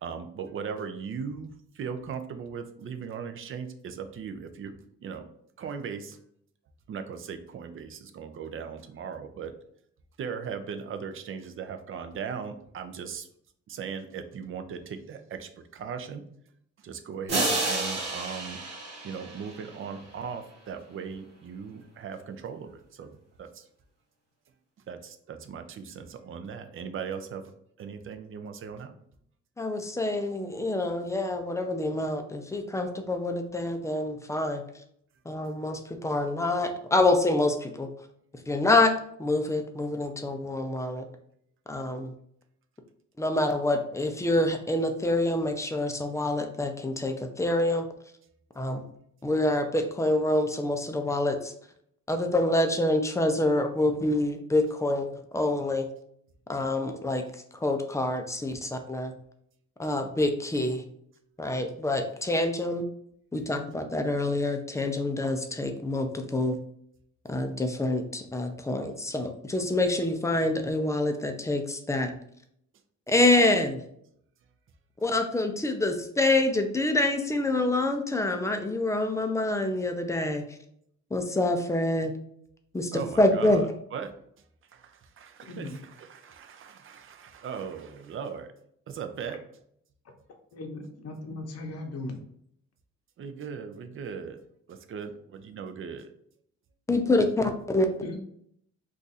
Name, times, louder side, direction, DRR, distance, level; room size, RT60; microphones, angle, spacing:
voice 1, 0.0-1.5 1.7-4.7 5.0-5.3 5.6-6.2 6.9-9.5 10.2-13.3 13.7-16.2 16.8-18.6 19.0-23.6 24.9-28.9 82.9-83.6 83.9-84.1 84.7-88.5 88.9-89.4 93.2-94.4 94.7-96.1, right 6 dB, 45° right, 8 dB, 0.5 m, -38 dB
sound 1, 17.3-20.1, right 2 dB, 60° right, 1.4 m, -31 dB
voice 2, 29.6-34.6 35.3-37.9 38.5-38.9 39.2-41.1 41.7-42.1 43.2-47.8 48.6-48.8 49.2-51.5 52.1-55.9 56.5-57.2 57.6-59.1 59.8-60.8 61.4-62.8 63.3-66.6 67.3-72.1 73.1-73.8 75.0-80.4 81.1-82.1 82.7-82.9 83.2-83.6 96.9-97.9, left 2 dB, 10° left, 5 dB, 0.4 m, -26 dB
voice 3, 90.5-92.2 98.0-98.2, left 2 dB, 55° left, 2 dB, 0.7 m, -37 dB
2.6 x 2.4 x 4.0 m, 0.69 s
cardioid pair, 90°, 30 cm